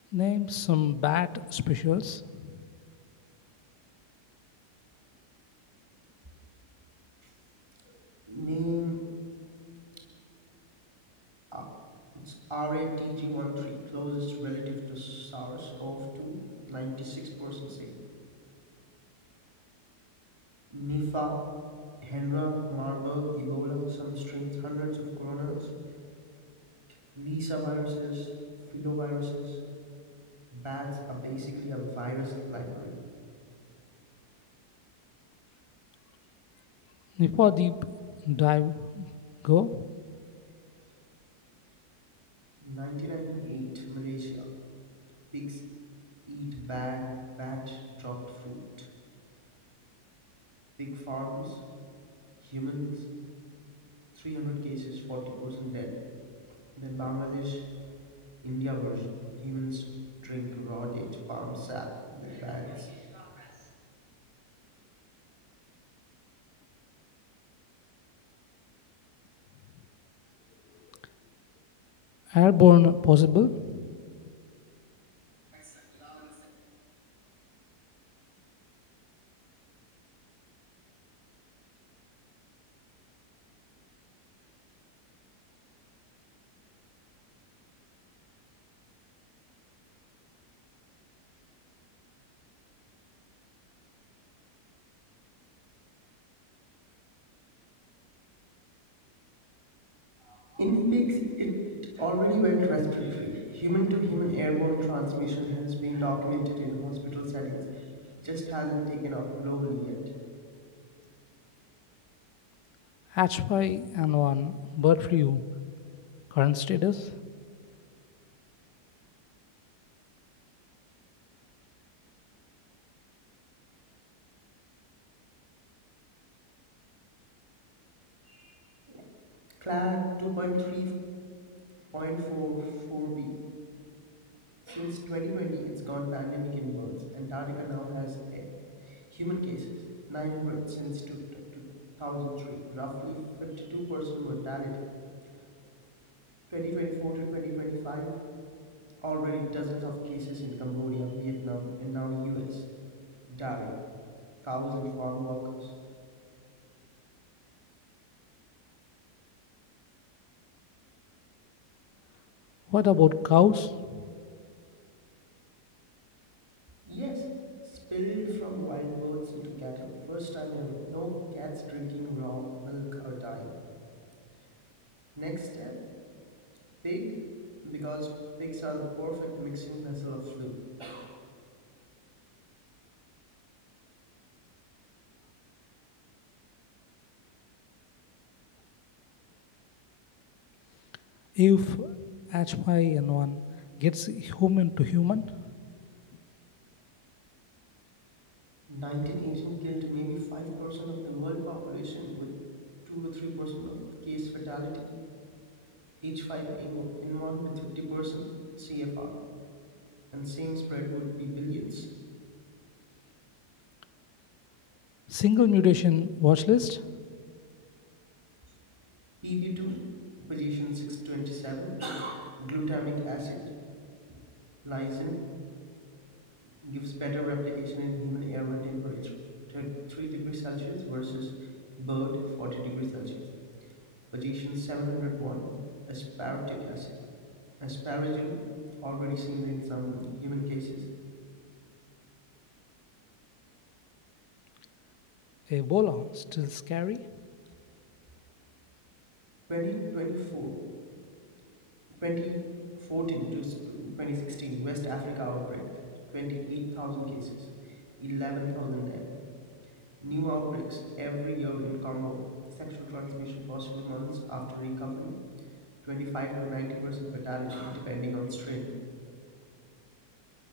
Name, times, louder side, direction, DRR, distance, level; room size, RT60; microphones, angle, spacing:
voice 1, 0.1-2.5 37.2-37.7 38.2-39.1 39.4-39.7 72.3-73.5 113.1-115.4 116.3-117.1 162.7-163.7 191.4-191.9 192.3-193.4 193.8-195.3 215.1-216.8 245.5-247.0, left 11 dB, 90° left, 17 dB, 1.5 m, -23 dB
voice 2, 8.3-9.0 11.5-11.7 12.2-16.4 16.7-17.9 20.7-21.4 22.0-25.7 27.2-28.3 28.7-29.6 30.5-32.9 42.6-44.5 45.3-45.6 46.3-47.1 47.4-48.9 50.8-51.6 52.4-53.1 54.2-55.9 56.8-57.6 58.4-59.8 60.2-63.6 75.5-76.3 100.2-107.9 108.2-110.0 128.3-128.6 128.9-129.0 129.6-130.9 131.9-133.4 134.7-138.5 138.8-139.8 140.1-141.7 142.0-144.7 146.5-148.1 149.0-152.6 153.3-153.7 154.4-155.7 166.8-167.3 167.6-173.5 175.2-175.8 176.8-177.1 177.6-178.1 178.4-180.5 180.8-181.1 198.7-202.3 202.9-203.8 204.0-204.8 206.0-208.3 208.6-209.2 210.1-211.9 219.2-219.8 220.3-223.4 224.6-225.2 226.6-229.1 229.5-231.5 231.8-233.2 234.1-235.5 235.9-236.9 237.6-238.4 238.8-240.9 249.5-250.6 252.0-252.4 252.8-255.7 256.1-259.1 260.0-262.2 262.6-265.2 265.8-268.7, equal, 15° right, 0 dB, 3.9 m, -33 dB
27.5 x 22.0 x 7.2 m, 2.3 s
omnidirectional pair, 1.8 m